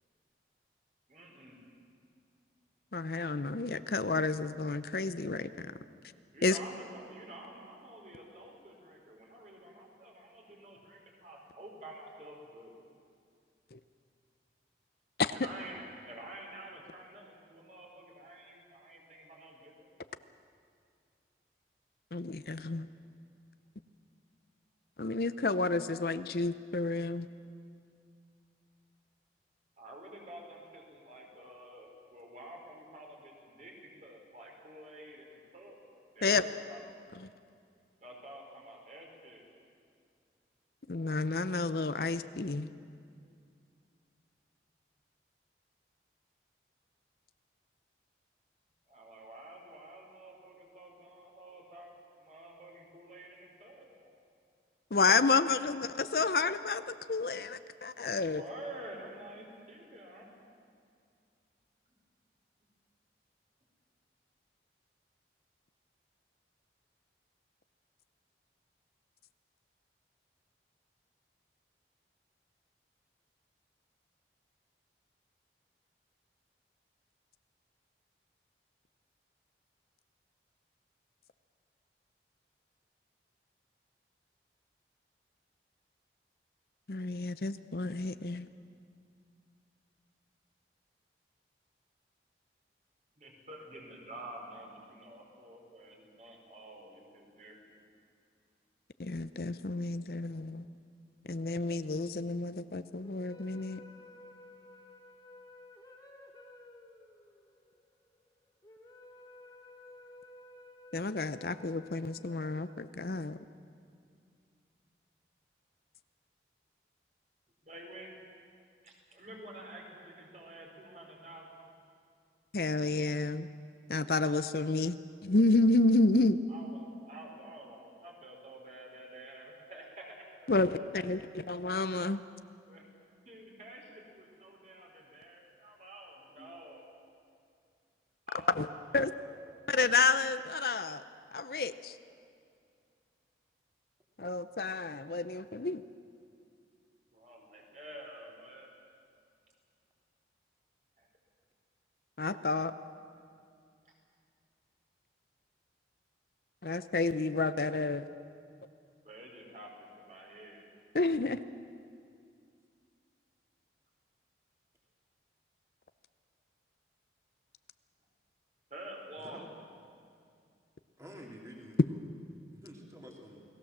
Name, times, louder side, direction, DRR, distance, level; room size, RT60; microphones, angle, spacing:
voice 1, 1.1-1.6 6.3-12.7 15.3-19.9 29.8-35.8 36.1-36.8 38.0-39.4 48.9-51.9 52.2-54.1 57.9-60.3 61.9-62.0 93.2-97.8 117.6-118.2 118.8-121.6 126.5-131.2 132.7-132.9 133.2-136.8 138.3-139.4 147.1-148.7 151.0-151.1 159.0-160.6 168.7-169.4, right 1 dB, 40° right, 0 dB, 4.9 m, -49 dB
voice 2, 2.9-5.7 6.4-6.6 13.7-13.8 15.2-15.3 22.1-22.9 25.0-27.3 36.2-36.5 40.9-42.7 54.9-58.4 86.9-88.5 99.0-100.6 101.3-103.8 110.9-113.4 122.5-123.5 123.9-125.0 125.2-126.4 130.5-132.2 138.5-138.7 138.9-139.1 139.7-141.0 141.3-142.0 144.2-145.8 152.2-152.7 156.6-158.1 160.9-161.4, left 3 dB, 55° left, 12 dB, 0.7 m, -30 dB
sound 1, 103.0-113.4, left 2 dB, 20° left, 2.6 m, -55 dB
voice 3, 171.0-172.0 172.5-173.4, equal, 15° right, 0 dB, 3.0 m, -49 dB
29.0 x 19.0 x 7.4 m, 2.3 s
head